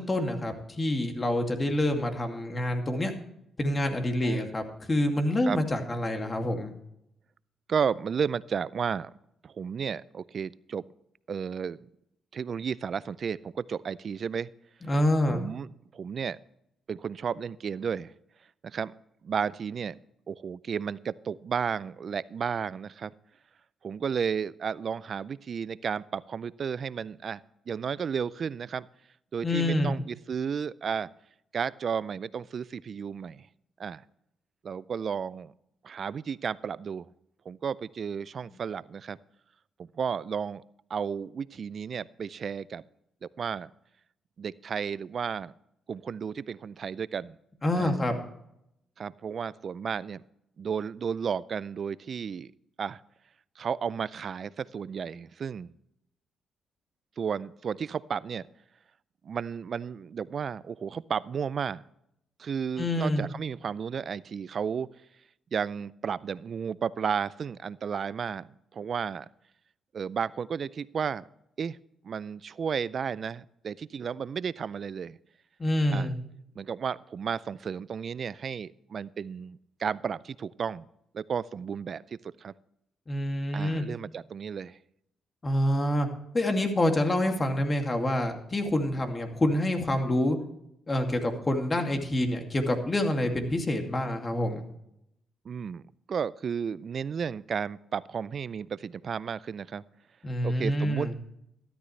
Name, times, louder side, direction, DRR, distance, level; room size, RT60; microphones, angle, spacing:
voice 1, 0.0-3.1 3.6-6.7 14.9-15.4 29.4-30.0 47.6-48.2 62.8-63.2 75.6-76.1 83.1-83.8 85.4-86.1 86.3-90.4 90.9-94.6 100.2-101.1, left 1 dB, 30° left, 4 dB, 2.4 m, -27 dB
voice 2, 7.7-9.1 9.4-10.9 11.3-11.8 12.3-14.5 15.3-16.4 16.9-18.1 18.6-18.9 19.2-20.0 20.3-23.1 23.8-28.9 29.3-31.1 31.5-33.5 33.8-34.0 34.6-35.5 35.8-37.1 37.5-39.2 39.8-40.6 40.9-42.8 43.2-43.7 44.4-45.5 45.9-47.4 47.8-47.9 49.0-50.2 50.6-52.5 52.8-53.0 53.6-55.8 57.2-58.4 59.2-61.8 62.4-64.9 65.5-69.3 69.9-71.2 71.6-71.8 72.0-75.2 75.9-76.1 76.6-80.9 81.1-82.5 83.5-84.8 95.4-99.8 100.4-101.1, right 7 dB, 55° right, 20 dB, 0.4 m, -33 dB
13.5 x 12.0 x 3.3 m, 0.79 s
supercardioid pair, 65°, 0 cm